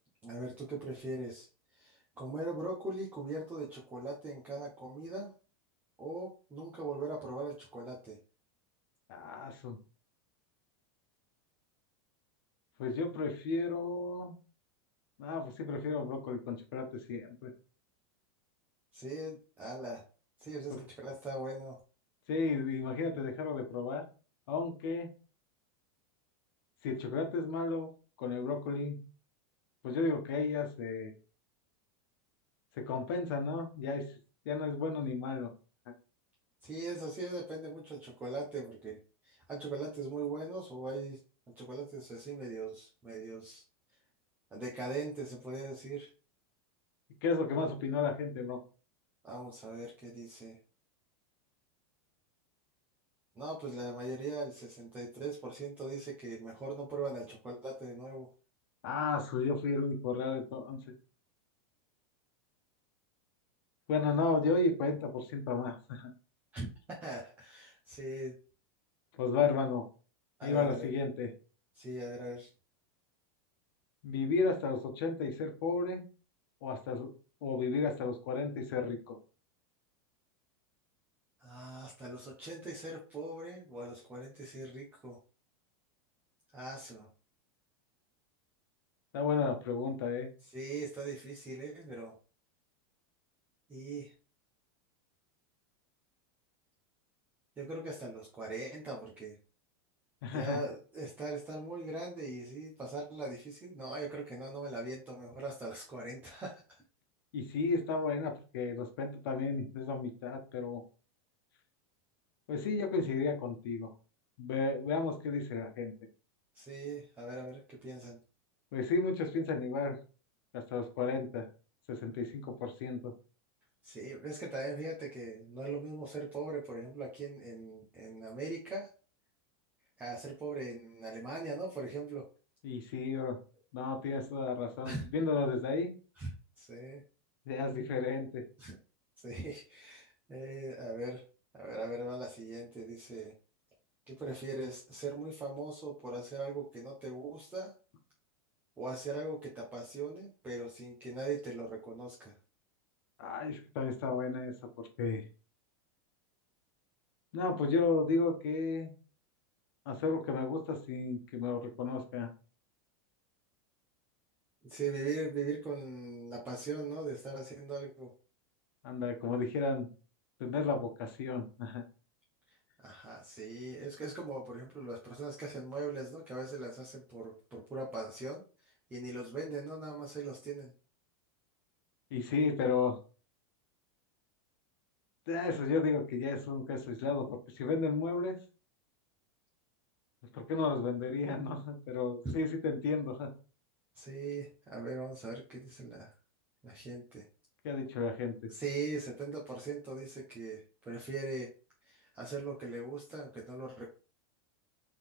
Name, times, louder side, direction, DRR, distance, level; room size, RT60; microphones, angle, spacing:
voice 1, 0.2-1.5 1.7-5.3 6.0-8.2 18.9-20.0 20.4-21.8 36.6-39.0 39.2-41.2 41.6-43.6 44.5-46.1 47.5-47.7 49.2-50.6 53.4-58.3 66.5-68.4 70.4-70.9 71.7-72.5 81.4-85.2 86.5-87.1 90.5-92.1 93.7-94.1 97.6-99.4 100.3-106.8 116.5-118.2 123.8-128.9 130.0-132.2 134.8-135.0 136.2-136.3 136.6-137.0 138.6-138.7 139.2-141.2 141.5-143.3 144.1-147.8 148.8-152.3 164.6-168.1 172.8-180.7 192.2-192.3 193.9-196.1 196.6-197.2 198.5-201.5 201.8-203.9, right 3 dB, 10° right, -3 dB, 0.9 m, -41 dB
voice 2, 9.1-9.8 12.8-14.3 15.2-17.5 20.7-20.8 22.3-24.0 24.5-25.1 26.8-27.9 28.2-29.0 29.8-31.1 32.8-34.1 34.4-35.5 47.2-48.6 58.8-60.8 63.9-66.1 69.2-69.8 70.4-71.3 74.0-76.0 76.6-77.1 77.4-79.2 89.1-90.3 100.2-100.6 107.3-110.8 112.5-113.9 114.4-115.9 118.7-120.0 120.5-121.5 121.9-123.1 132.6-133.4 133.7-135.9 137.5-138.4 153.2-155.2 157.3-158.9 159.9-162.3 168.8-169.9 170.4-171.8 182.1-183.0 185.3-188.4 190.3-193.3 197.6-198.5, left 4 dB, 60° left, 5 dB, 1.2 m, -33 dB
4.0 x 3.8 x 3.4 m, 0.36 s
supercardioid pair, 170°, 13 cm